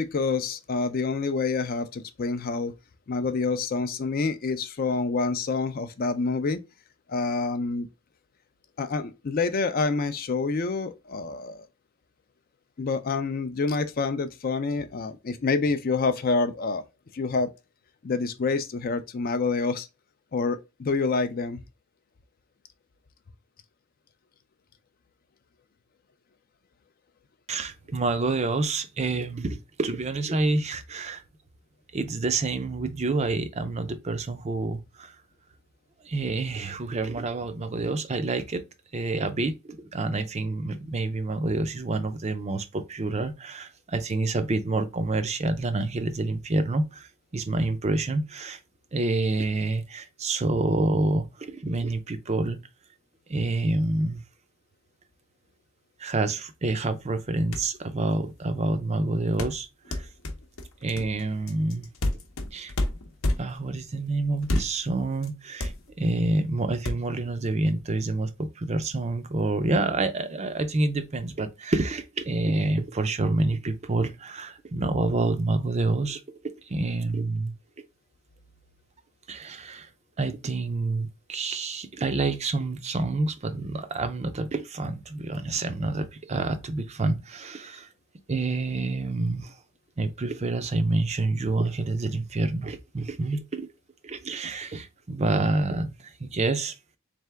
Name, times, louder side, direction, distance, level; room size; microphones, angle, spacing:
voice 1, 0.0-2.7 3.1-6.6 7.1-7.9 8.8-11.7 12.8-16.8 17.1-17.5 18.0-19.9 20.3-21.6, left 4 dB, 40° left, 0.4 m, -27 dB
voice 2, 27.5-31.2 31.9-35.2 36.0-38.6 38.9-48.6 48.9-52.6 53.3-54.2 56.0-60.1 60.8-61.9 62.5-62.7 63.4-65.7 66.0-68.3 68.6-76.2 76.6-77.5 79.3-79.9 80.2-87.9 88.3-89.6 90.0-93.7 94.0-96.7, right 2 dB, 30° right, 0.5 m, -28 dB
sound 1, 57.2-57.3 57.5-57.8 59.4-63.7 64.4-64.9 65.2-65.3 65.6-66.2 66.8-66.9, left 1 dB, 70° left, 0.7 m, -29 dB
3.6 x 3.4 x 3.3 m
head